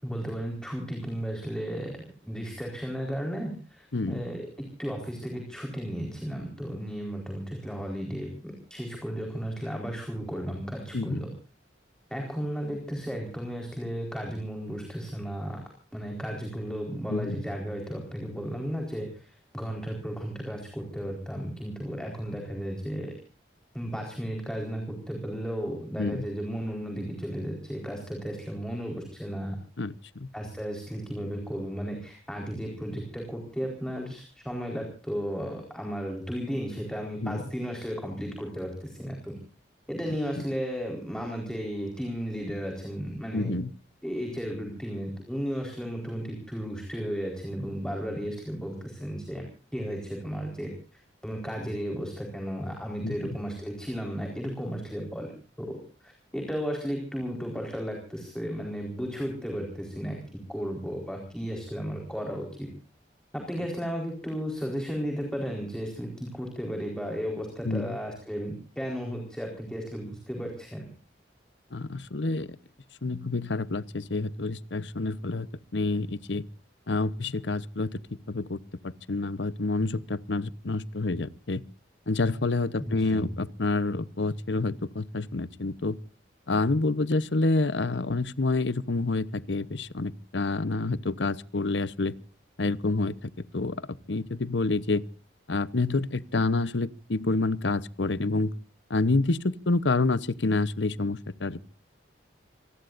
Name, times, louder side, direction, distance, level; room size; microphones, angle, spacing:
voice 1, 0.0-2.0 2.2-11.3 12.1-15.6 15.9-23.2 23.7-29.6 30.3-39.4 39.9-43.6 44.0-49.5 49.7-50.7 51.2-55.3 55.6-60.2 60.5-62.7 63.3-70.9 82.8-83.3, equal, 5° left, 4.3 m, -34 dB
voice 2, 29.8-30.3 37.2-37.4 43.3-43.7 53.0-53.2 67.6-68.0 71.7-72.5 73.0-75.5 75.7-76.4 76.9-78.0 78.3-78.6 78.8-81.6 82.1-86.0 86.5-92.1 92.6-93.2 93.5-93.8 94.1-95.0 95.5-98.5 98.9-101.6, left 3 dB, 75° left, 0.9 m, -28 dB
27.0 x 19.5 x 2.6 m
head